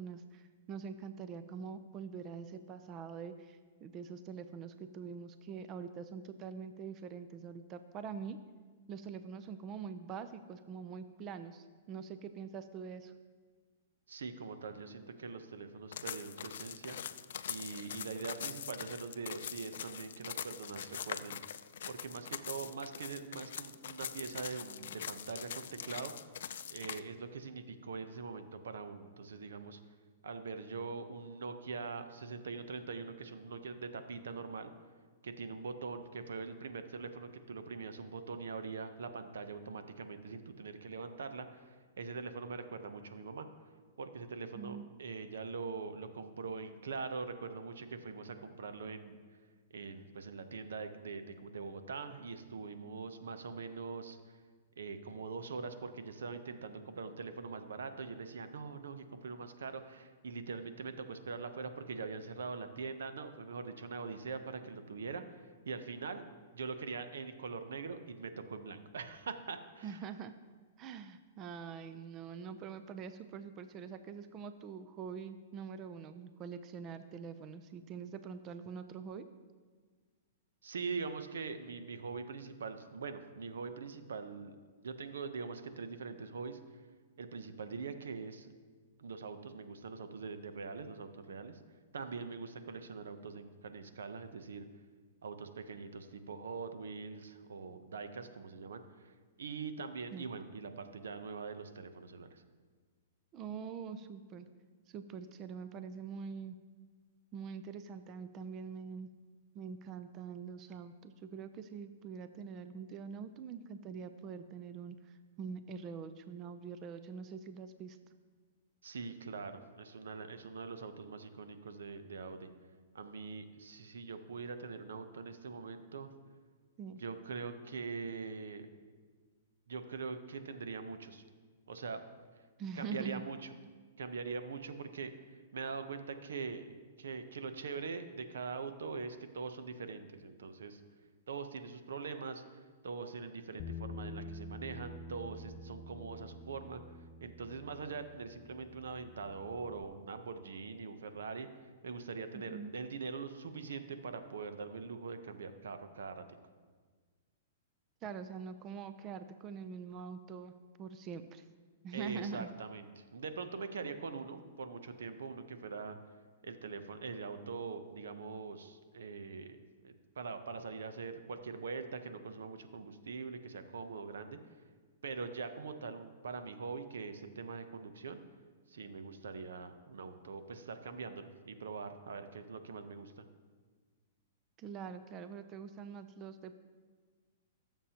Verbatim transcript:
Nos, nos encantaría como volver a ese pasado de, de esos teléfonos que tuvimos que ahorita son totalmente diferentes. Ahorita para mí los teléfonos son como muy básicos, como muy planos. No sé qué piensas tú de eso. Sí, como tal, yo siento que los teléfonos perdieron su esencia y, y la idea principal es de los videos sí es también que las personas recuerden, porque más que todo, más que, más que una pieza de, un- de pantalla con teclado, eh, es lo que significó en ese momento para uno. Entonces, digamos, al ver yo un Nokia sesenta y uno treinta y uno, que es un Nokia de tapita normal, que tiene un botón, que fue el primer teléfono que tú lo oprimías un botón y abría la pantalla automáticamente sin tú tener que levantarla, ese teléfono me recuerda mucho a mi mamá porque ese teléfono Mm, eh, ella lo, lo compró en Claro. Recuerdo mucho que fuimos a comprarlo en, en, pues en la tienda de, de, de- de Bogotá y estuvimos más o menos eh, como dos horas porque ella estaba intentando comprar un teléfono más barato. Yo le decía, no, no, que compre uno más caro. Y literalmente me tocó esperarla afuera porque ya habían cerrado la tienda. No, fue mejor dicho una odisea para que lo tuviera. Y al final yo lo quería en color negro y me tocó en blanco. Ay, no, no, pero me parece súper, súper chévere. O sea, que ese es como tu hobby número uno, coleccionar teléfonos. ¿Y tienes de pronto algún otro hobby? Sí, digamos que mi, mi hobby principal, bueno, mi hobby principal, yo tengo digamos que tres diferentes hobbies. El principal diría que es los autos, me gustan los autos de, de reales, los autos reales. También me gusta coleccionar autos en gran escala, es decir, autos pequeñitos tipo Hot Wheels o Diecast, como se llaman. Y también, y bueno, y la parte ya nueva de los teléfonos celulares. Oh, súper, súper chévere, me parece muy, muy interesante. A mí también me, me encantan los autos. Yo creo que si pudiera tener algún día un auto, me encantaría poder tener un, un R ocho, un Audi R ocho, no sé si lo has visto. Sí, claro, es una, es uno de los autos más icónicos de, de Audi. A mí, si, si yo pudiera tener un auto en este momento, Sí. yo creo que, yo creo que tendría muchos. O sea, cambiaría mucho, cambiaría mucho porque me he dado cuenta que, que, que lo chévere de cada auto es que todos son diferentes. Entonces, todos tienen sus problemas, todos tienen diferente forma en la que se manejan, todos es- son cómodos a su forma. Entonces, más allá de tener simplemente un Aventador o un Lamborghini, un Ferrari, me gustaría tener Ujú. el dinero lo suficiente para poder darme el lujo de cambiar carro cada ratico. Claro, o sea, no como quedarte con el mismo auto por siempre. Exactamente. De pronto me quedaría con uno por mucho tiempo, uno que fuera el teléfono, el auto, digamos, eh, eh, para, para salir a hacer cualquier vuelta, que no consuma mucho combustible, que sea cómodo, grande, pero ya como tal, un- para mi hobby, que es el tema de conducción, sí me gustaría un auto, pues estar cambiándolo y probar a ver qué es lo que más me gusta. Claro, claro, pero te gustan más los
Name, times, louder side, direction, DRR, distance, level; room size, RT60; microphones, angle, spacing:
voice 1, 0.0-8.4 8.9-13.1 44.5-44.9 69.8-70.4 70.8-79.3 100.1-100.3 103.3-104.5 104.9-106.6 107.3-109.1 109.5-118.0 126.8-127.0 132.6-133.2 152.5-152.7 158.0-160.5 160.8-161.5 161.8-162.5 184.6-186.6, right 6 dB, 30° right, 11 dB, 0.5 m, -44 dB
voice 2, 14.1-17.0 17.5-21.4 21.9-26.1 26.7-29.8 30.2-34.7 35.2-43.5 44.0-49.2 49.7-54.4 54.8-66.2 66.5-70.0 80.6-84.6 84.8-86.6 87.2-88.5 89.0-91.6 91.9-94.7 95.2-99.1 99.4-102.4 118.8-122.5 122.9-126.1 127.0-128.7 129.7-131.2 131.7-132.0 132.7-133.5 134.0-135.1 135.5-136.6 137.0-140.8 141.3-146.8 147.2-151.5 151.8-156.2 161.9-166.0 166.4-174.4 175.0-178.2 178.7-183.2, right 4 dB, 85° right, 9 dB, 0.8 m, -43 dB
sound 1, 15.9-27.0, left 9 dB, 75° left, 0.4 m, -43 dB
Bass guitar, 143.6-149.8, left 2 dB, 40° left, 0.7 m, -48 dB
17.5 x 7.3 x 2.9 m, 1.5 s
hypercardioid pair, 135°, 0 cm